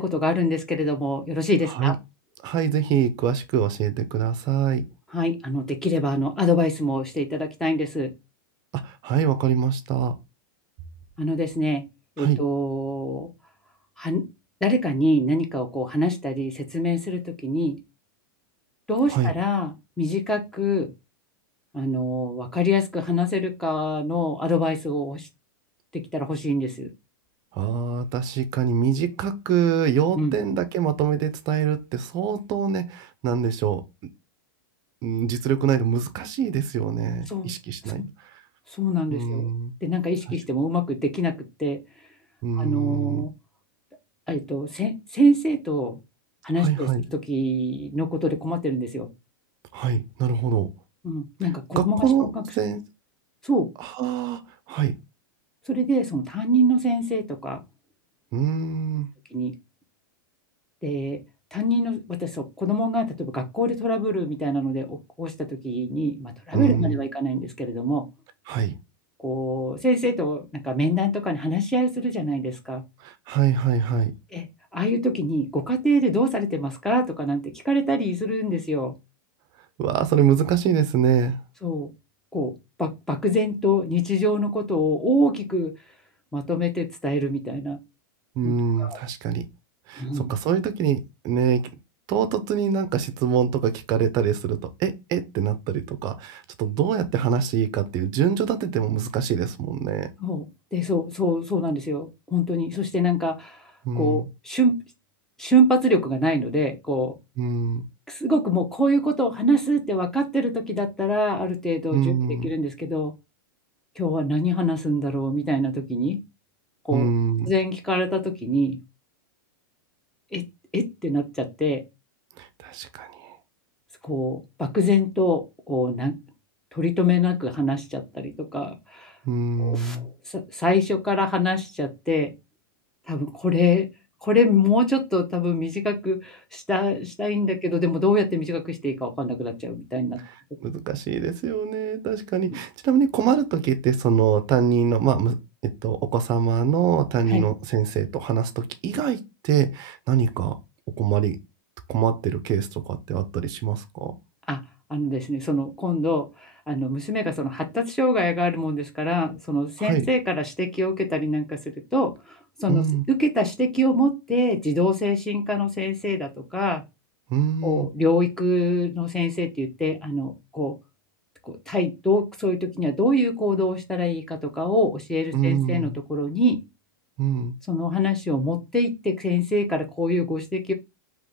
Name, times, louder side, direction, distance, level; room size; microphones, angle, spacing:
voice 1, 0.0-1.9 5.1-8.1 11.2-11.9 12.2-13.3 14.0-14.3 14.6-17.8 18.9-20.9 21.7-25.3 25.9-26.9 30.2-30.4 37.3-37.5 37.9-38.1 38.8-39.5 39.8-41.8 42.6-43.3 44.3-46.0 46.4-49.1 51.0-52.4 53.5-53.7 55.7-57.6 59.3-59.5 60.8-61.2 61.5-68.1 69.2-72.8 74.3-74.5 74.7-78.9 81.6-81.9 82.3-85.7 86.3-87.8 88.4-88.5 88.8-89.0 90.0-90.3 100.2-100.5 100.7-103.6 104.0-104.8 105.4-107.2 108.1-113.1 114.0-116.2 116.9-117.1 117.5-118.8 120.3-120.4 120.7-121.8 124.0-126.2 126.7-129.1 129.6-132.3 133.1-133.9 134.2-140.2 142.5-142.6 147.3-147.4 154.5-154.6 154.9-162.2 162.6-166.8 167.6-170.7 171.5-176.6 177.7-180.7, left 1 dB, 5° left, 0.8 m, -24 dB
voice 2, 2.4-4.8 8.8-10.1 12.2-12.4 19.1-19.3 27.5-33.8 35.0-38.1 39.1-39.7 42.4-43.3 46.6-47.0 49.7-50.7 51.8-52.8 53.8-54.4 54.7-54.9 58.3-59.1 66.5-66.9 68.5-68.8 73.0-74.1 79.8-81.4 88.4-89.4 89.9-91.7 92.1-100.1 103.8-104.2 107.4-107.8 111.9-112.5 116.9-117.5 122.4-123.4 129.3-130.1 140.6-145.4 145.6-150.6 151.0-151.4 151.9-154.2 159.8-160.0 162.7-163.0 167.3-167.9 175.3-176.0 177.2-177.5, right 8 dB, 35° right, 0.6 m, -24 dB
3.7 x 3.0 x 3.6 m
supercardioid pair, 145°, 12 cm